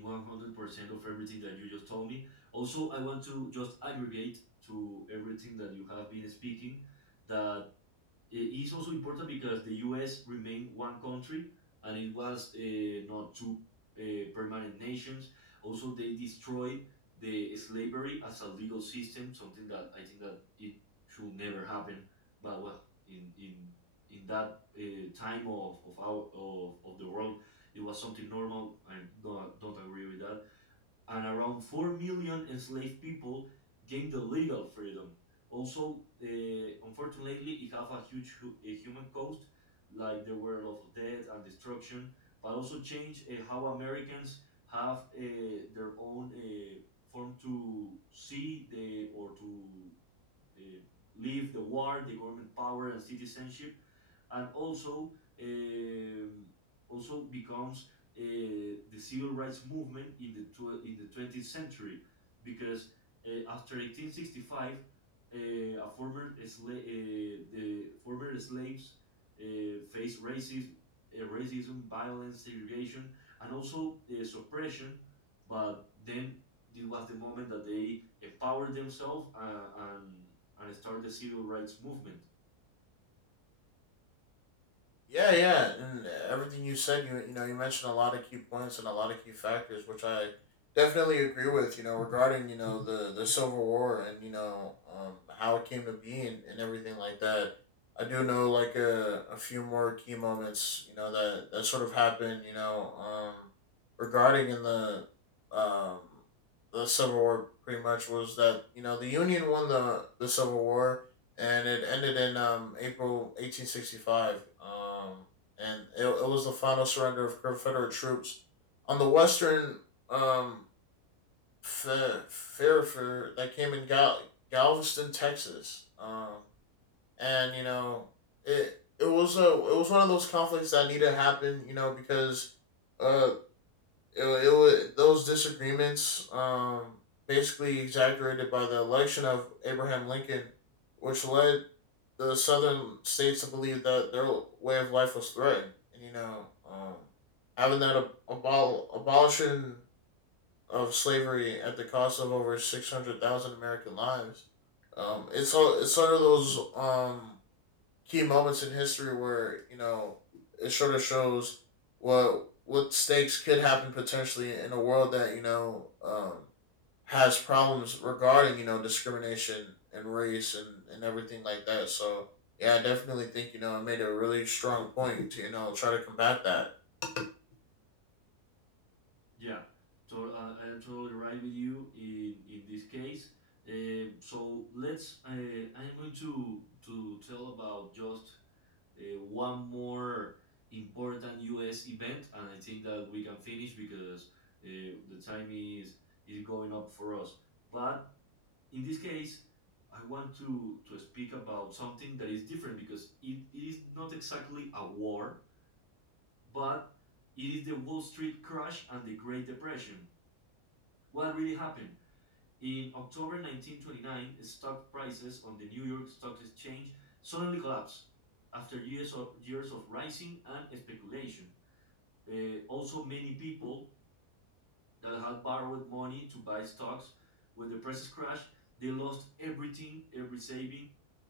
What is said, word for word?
one hundred percent of everything that you just told me. Also, I want to just aggregate to everything that you have been speaking that it is also important because the U S remained one country and it was uh, not two uh, permanent nations. Also, they destroyed the slavery as a legal system, something that I think that it should never happen. But well, in in in that uh, time of of our of, of the world, it was something normal. I don't, don't agree with that. And around four million enslaved people gained the legal freedom. Also, uh, unfortunately, it have a huge hu a human cost, like there were a lot of death and destruction, but also changed uh, how Americans have uh, their own uh, form to see the or to uh, live the war, the government power and citizenship, and also uh, also becomes uh, the civil rights movement in the tw in the twentieth century, because uh, after eighteen sixty-five, uh, a former sla uh, the former slaves uh, faced racism, uh, racism, violence, segregation, and also uh, suppression. But then it was the moment that they empowered themselves uh, and and started the civil rights movement. Yeah, yeah, and everything you said, you you know, you mentioned a lot of key points and a lot of key factors, which I definitely agree with. You know, regarding you know the the Civil War and you know um, how it came to be and, and everything like that. I do know like a, a few more key moments, you know, that that sort of happened, you know, um, regarding in the um the Civil War. Pretty much was that you know the Union won the the Civil War and it ended in um April eighteen sixty-five. Um, and it, it was the final surrender of Confederate troops on the western um fair fair that came in Gal- Galveston, Texas. Um, and you know it it was a it was one of those conflicts that needed to happen, you know, because uh it, it was those disagreements um basically exaggerated by the election of Abraham Lincoln, which led the southern states to believe that their way of life was threatened. And you know, um, having that ab- abol- abolition of slavery at the cost of over six hundred thousand American lives, um, it's all it's sort of those um, key moments in history where you know it sort of shows what what stakes could happen potentially in a world that you know. Um, has problems regarding you know discrimination and race and, and everything like that. So yeah, I definitely think you know I made a really strong point to you know try to combat that. Yeah, so uh, I am totally right with you in in this case. Uh, so let's. Uh, I'm going to to tell about just uh, one more important U S event, and I think that we can finish because uh, the time is is going up for us. But in this case, I want to, to speak about something that is different because it, it is not exactly a war, but it is the Wall Street crash and the Great Depression. What really happened? In October nineteen twenty-nine, stock prices on the New York Stock Exchange suddenly collapsed after years of, years of rising and speculation. Uh, also, many people that had borrowed money to buy stocks, when the prices crashed, they lost everything, every saving,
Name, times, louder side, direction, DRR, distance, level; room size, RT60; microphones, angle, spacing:
voice 1, 0.0-6.9 7.3-7.7 8.3-11.5 11.8-13.6 13.9-20.7 21.1-22.0 22.4-23.7 24.1-30.6 31.1-33.5 33.9-35.1 35.5-39.4 39.9-42.1 42.4-44.4 44.7-46.8 47.1-49.9 50.5-50.8 51.1-53.7 54.3-55.1 55.4-56.5 56.9-62.0 62.4-62.9 63.2-64.9 65.3-68.9 69.4-70.7 71.1-75.1 75.4-76.4 76.7-80.3 80.6-82.2 179.4-179.7 180.1-183.3 183.6-188.4 188.9-190.4 190.7-194.2 194.6-195.9 196.3-197.3 197.7-198.1 198.7-199.4 199.9-205.4 206.5-206.9 207.4-210.0 211.1-211.9 212.6-218.0 218.5-221.5 222.3-223.9 225.0-227.1 227.5-228.5 228.8-230.8, right 1 dB, 15° right, -5 dB, 1.3 m, -41 dB
voice 2, 85.1-88.2 88.5-89.1 89.4-90.3 90.8-97.5 98.0-103.4 104.0-105.0 105.5-106.0 106.7-107.4 107.7-110.9 111.4-115.2 115.6-118.3 118.9-119.8 120.1-120.6 121.6-124.2 124.5-126.4 127.2-128.0 128.5-128.7 129.0-132.4 133.0-133.3 134.2-136.9 137.3-140.5 141.0-141.6 142.2-145.7 146.0-147.0 147.6-149.8 150.7-154.3 155.0-157.3 158.1-160.1 160.6-161.5 162.0-162.4 162.7-166.4 167.1-172.2 172.6-176.6 177.2-177.3, left 6 dB, 75° left, 3 dB, 1.0 m, -29 dB
2.7 x 2.7 x 2.5 m, 0.33 s
omnidirectional pair, 1.6 m